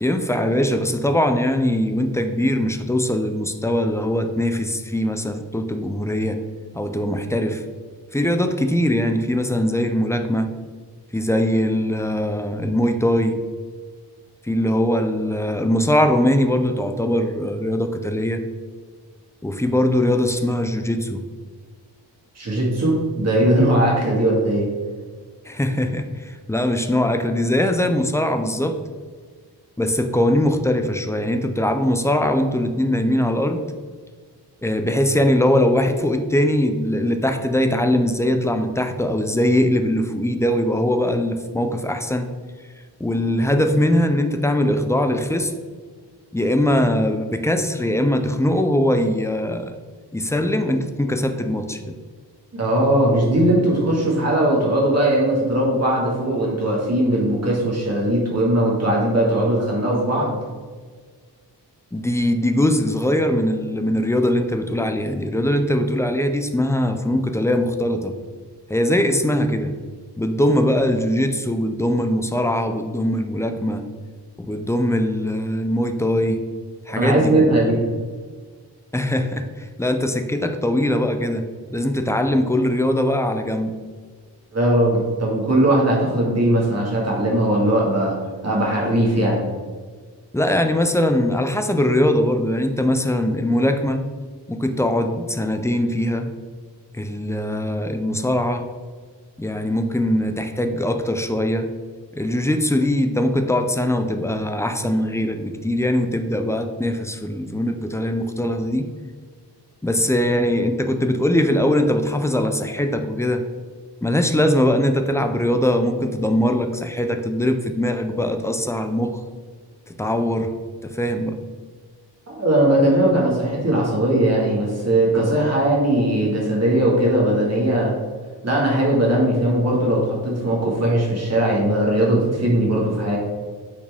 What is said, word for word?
ينفع يا باشا، بس طبعا يعني وانت كبير مش هتوصل للمستوى اللي هو تنافس فيه مثلا في بطولة الجمهورية او تبقى محترف. في رياضات كتير يعني، في مثلا زي الملاكمة، في زي ال- آه، الموي تاي، في اللي هو ال- آه، المصارعة الروماني برضو تعتبر رياضة قتالية، وفي برضو رياضة اسمها الجوجيتسو. جوجيتسو ده ايه؟ ده نوع اكله دي ولا ايه؟ لا مش نوع أكل، دي زيها زي المصارعة بالظبط، بس بقوانين مختلفة شوية. يعني انتوا بتلعبوا مصارعة وانتوا الاتنين نايمين على الأرض، آه، بحيث يعني اللي هو لو واحد فوق التاني، اللي تحت ده يتعلم ازاي يطلع من تحته او ازاي يقلب اللي فوقيه ده، ويبقى هو بقى اللي في موقف احسن. والهدف منها ان انت تعمل اخضاع للخصم، يا اما بكسر يا اما تخنقه هو ي- يسلم، انت تكون كسبت الماتش كده. اه، مش دي اللي انتوا بتخشوا في حلبة وتقعدوا بقى يا اما تضربوا بعض فوق وانتوا واقفين بالبوكاس والشلاليت، واما وانتوا قاعدين بقى تقعدوا تخنقوا في بعض؟ دي دي جزء صغير من ال... من الرياضة اللي انت بتقول عليها دي. الرياضة اللي انت بتقول عليها دي اسمها فنون قتالية مختلطة. هي زي اسمها كده، بتضم بقى الجوجيتسو، وبتضم المصارعة، وبتضم الملاكمة، وبتضم ال- الموي تاي، انا الحاجات عايز دي. منها دي. لا انت سكتك طويلة بقى كده، لازم تتعلم كل رياضة بقى على جنب. لا يا راجل، طب كل واحدة هتاخد قد ايه مثلا عشان اتعلمها، ولا هو ابقى ابقى حريف يعني؟ لا يعني مثلا على حسب الرياضة برضو. يعني انت مثلا الملاكمة ممكن تقعد سنتين فيها، ال- المصارعة يعني ممكن تحتاج أكتر شوية. الجوجيتسو دي أنت ممكن تقعد سنة وتبقى أحسن من غيرك بكتير يعني، وتبدأ بقى تنافس في الفنون القتالية المختلطة دي. بس يعني أنت كنت بتقولي في الأول أنت بتحافظ على صحتك وكده، ملهاش لازمة بقى إن أنت تلعب رياضة ممكن تدمر لك صحتك، تتضرب في دماغك بقى، تأثر على المخ، تتعور. أنت فاهم بقى. انا بكلمك على صحتي العصبية يعني، بس كصحة يعني جسدية وكده بدنية. لا انا حابب انمي، فاهم؟ برضه لو اتحطيت في موقف وحش في الشارع يبقى الرياضة تفيدني برضه في حاجة.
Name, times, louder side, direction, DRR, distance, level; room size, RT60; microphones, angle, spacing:
voice 1, 0.0-6.4 6.7-7.6 8.1-10.5 11.1-13.4 14.4-18.4 19.4-21.2 25.5-28.8 29.8-33.6 34.6-42.3 43.0-45.5 46.3-49.7 50.1-52.0 61.9-68.1 68.7-69.7 70.2-73.8 74.4-76.4 76.9-77.7 78.9-83.8 90.3-94.0 94.5-96.3 96.9-98.7 99.4-101.7 102.1-108.9 109.8-113.4 114.0-119.2 119.9-120.5 120.8-121.4, left 1 dB, 5° left, 6 dB, 0.4 m, -21 dB
voice 2, 22.4-24.7 52.5-60.4 77.0-77.8 84.5-88.2 88.4-89.4 122.3-127.9 128.4-133.2, right 1 dB, 40° right, -3 dB, 1.8 m, -19 dB
8.7 x 4.2 x 3.5 m, 1.6 s
wide cardioid pair, 165°, 41 cm